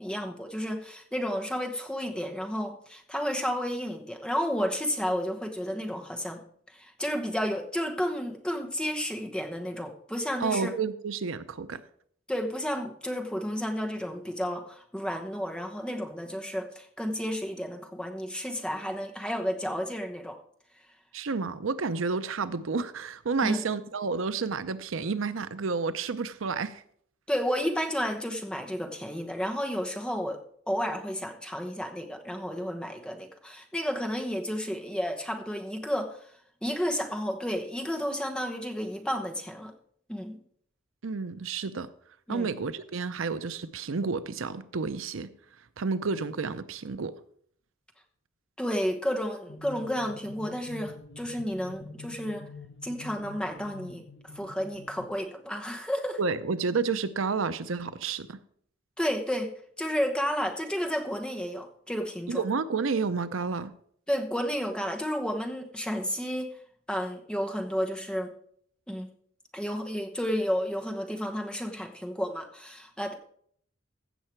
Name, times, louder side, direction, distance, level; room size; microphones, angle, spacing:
voice 1, 0.0-6.4 6.7-10.7 12.3-20.4 23.4-23.6 27.3-30.4 30.7-36.2 36.6-39.7 40.1-40.4 42.3-42.5 48.6-52.5 52.8-54.0 54.3-56.2 59.0-59.5 59.8-62.4 64.1-66.5 66.9-68.3 68.9-69.1 69.5-73.1, equal, 5° left, 1.0 m, -31 dB
voice 2, 10.4-11.8 21.1-26.8 41.0-41.9 42.3-45.3 45.8-47.1 56.2-58.4 62.3-63.7, right 4 dB, 80° right, 0.6 m, -30 dB
sound 1, 49.5-55.2, left 3 dB, 60° left, 0.9 m, -46 dB
15.5 x 6.7 x 4.6 m
head